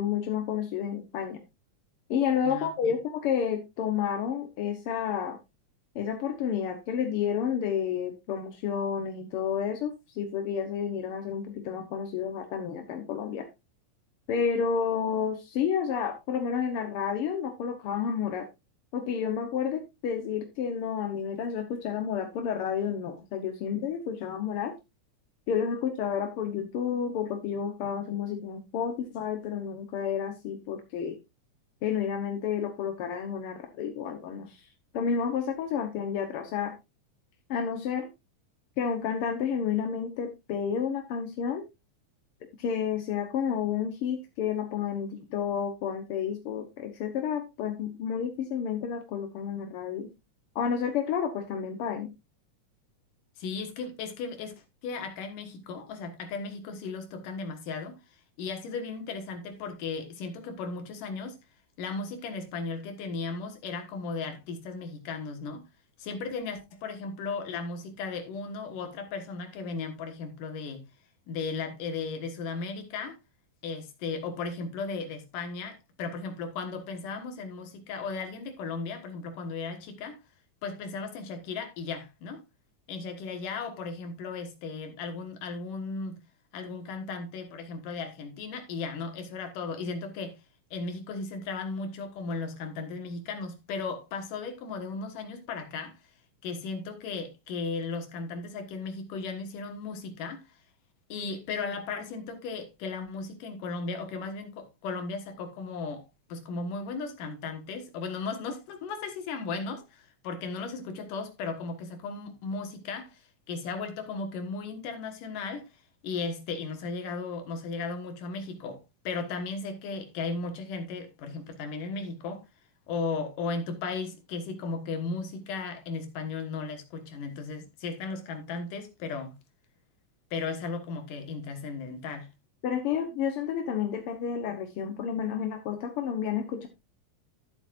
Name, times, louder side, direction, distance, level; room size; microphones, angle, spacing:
voice 1, 0.0-1.4 2.1-5.4 5.9-13.5 14.3-18.5 18.9-24.7 25.5-31.2 31.8-34.7 34.9-36.7 37.5-38.1 38.8-41.6 42.6-50.1 50.5-52.1 132.6-136.7, left 7 dB, 65° left, 1.5 m, -30 dB
voice 2, 53.4-54.5 54.8-58.0 58.4-61.4 61.8-65.6 66.0-70.8 71.3-73.2 73.6-80.2 80.6-82.4 82.9-86.2 86.5-90.4 90.7-96.0 96.4-100.6 101.1-106.0 106.3-115.7 116.0-122.4 122.9-129.4 130.3-132.3, left 4 dB, 85° left, 3.2 m, -36 dB
13.0 x 8.1 x 2.5 m
omnidirectional pair, 3.6 m